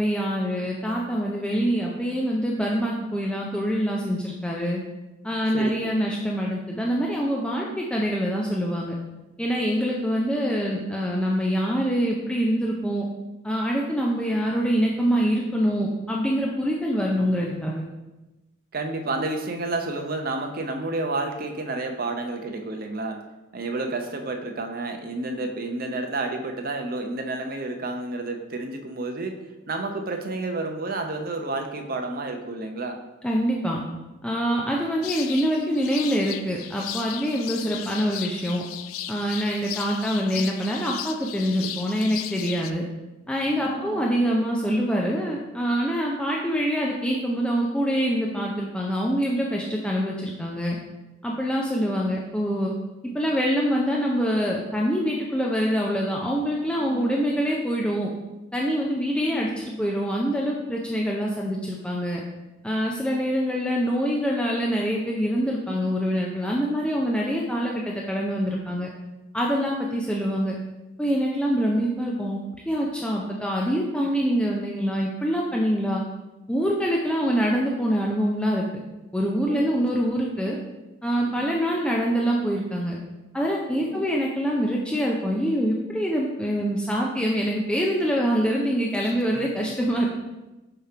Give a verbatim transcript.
யாரு? தாத்தா வந்து வெள்ளி அப்பயே வந்து பர்மாக்கு போய்லாம் தொழில்லாம் செஞ்சிருக்காரு. ஆ சரி. நெறைய நஷ்டம் அடைஞ்சது. அந்த மாரி அவங்க வாழ்க்கை கதைகள தான் சொல்லுவாங்க. ஏன்னா எங்களுக்கு வந்து அ நம்ம யாரு? எப்படி இருந்திருக்கோம்? அ அடுத்து நம்ப யாரோட இணக்கமா இருக்கணும்? அப்படிங்கிற புரிதல் வரணுங்கிறதுக்காக. கண்டிப்பா. அந்த விஷயங்கள்லாம் சொல்லும்போது நமக்கே நம்முடைய வாழ்க்கைக்கு நெறைய பாடங்கள் கிடைக்கும் இல்லைங்களா? எவ்வளோ கஷ்டப்பட்டுருக்காங்க. இந்தந்த இப்ப இந்தந்த இடத்துல அடிபட்டு தான் இவ்ளோ இந்த நிலைமையில இருக்காங்கங்கிறத தெரிஞ்சுக்கும்போது, நமக்கு பிரச்சனைகள் வரும்போது அது வந்து ஒரு வாழ்க்கை பாடமா இருக்கும் இல்லைங்களா? கண்டிப்பா. ஆ அது வந்து எனக்கு இன்ன வரைக்கும் நினைவுல இருக்கு. அப்போ அதுவே எவ்ளோ சிறப்பான ஒரு விஷயம். ஆ நான் எங்க தாத்தா வந்து என்ன பண்ணாரு, அப்பாவுக்கு தெரிஞ்சிருக்கும். ஆனா எனக்கு தெரியாது. அ எங்க அப்பாவும் அதிகமா சொல்லுவாரு. அ ஆனா பாட்டி வழியா அத கேட்கும்போது அவங்க கூடயே இருந்து பார்த்துருப்பாங்க. அவங்க எவ்ளோ கஷ்டத்த அனுபவிச்சிருக்காங்க. அப்படிலாம் சொல்லுவாங்க. இப்போ இப்பலாம் வெள்ளம் வந்தா நம்ப தண்ணி வீட்டுக்குள்ள வருது அவ்வளோதான். அவங்களுக்கெல்லாம் அவங்க உடைமைகளே போயிடும். தண்ணி வந்து வீடையே அடிச்சுட்டு போயிரும். அந்த அளவுக்கு பிரச்சனைகள்லாம் சந்திச்சிருப்பாங்க. அ சில நேரங்கள்ல நோய்களால நெறைய பேர் இறந்திருப்பாங்க உறவினர்கள். அந்த மாரி அவங்க நெறைய காலகட்டத்த கடந்து வந்திருப்பாங்க. அதெல்லாம் பத்தி சொல்லுவாங்க. அப்போ எனக்கெல்லாம் பிரமிப்பா இருக்கும். அப்படியாச்சா! அப்பத்தா அதையும் தாண்டி நீங்க வந்தீங்களா? இப்படிலாம் பண்ணீங்களா? ஊர்களுக்கெல்லாம் அவங்க நடந்து போன அனுபவம்லாம் இருக்கு. ஒரு ஊர்லேருந்து இன்னொரு ஊருக்கு அ பல நாள் நடந்தெல்லாம் போயிருக்காங்க. அதெல்லாம் கேட்கவே எனக்கெல்லாம் மிரட்சியா இருக்கும். ஐய்யயோ! எப்படி இது அ சாத்தியம்? எனக்கு பேருந்துல அங்கருந்து இங்க கிளம்பி வரதே கஷ்டமா இருக்கு.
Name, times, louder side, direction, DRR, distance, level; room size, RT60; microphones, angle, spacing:
voice 1, 0.0-4.8 5.2-8.9 9.4-13.1 13.4-17.8 33.2-33.8 34.2-38.6 39.1-42.8 43.3-50.8 51.2-52.7 53.1-58.1 58.5-62.2 62.6-68.9 69.3-70.5 71.0-72.4 72.7-76.0 76.5-78.6 79.1-80.6 81.0-83.0 83.3-90.1, equal, 5° left, -3 dB, 0.4 m, -25 dB
voice 2, 5.5-5.9 18.7-23.2 23.5-29.3 29.7-33.0 43.4-44.2 56.7-57.2 79.5-79.8 81.2-81.6 83.8-84.1 89.3-89.4, right 2 dB, 45° right, 5 dB, 0.6 m, -30 dB
sound 1, 35.0-42.7, left 12 dB, 85° left, 0.4 m, -36 dB
6.7 x 2.9 x 4.9 m, 1.0 s
head